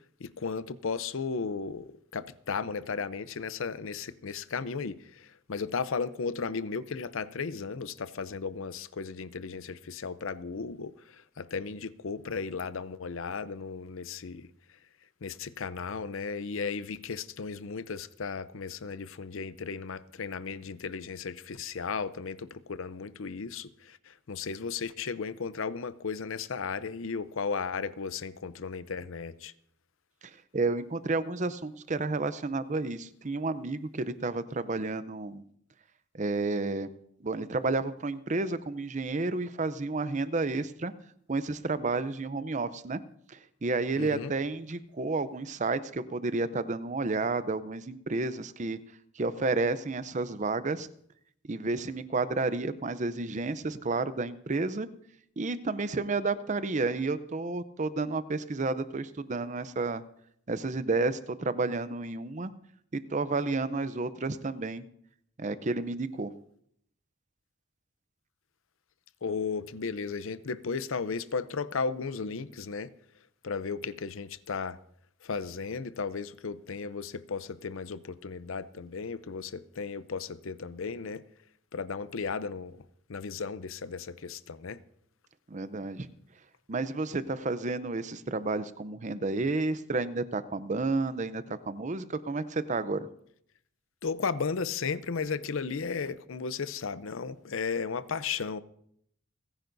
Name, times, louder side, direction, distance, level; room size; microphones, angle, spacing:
voice 1, 0.2-14.5 15.2-29.5 44.0-44.3 69.2-72.9 73.4-74.8 75.2-81.2 81.7-82.8 83.1-84.8 94.0-98.6, left 5 dB, 75° left, 0.6 m, -35 dB
voice 2, 30.2-35.4 36.1-36.9 37.2-40.9 41.3-43.0 43.3-48.8 49.2-50.9 51.5-54.9 55.4-60.0 60.5-62.5 62.9-64.9 65.4-66.3 85.5-86.1 86.7-93.1, right 3 dB, 35° right, 0.6 m, -31 dB
30.0 x 10.0 x 2.7 m
head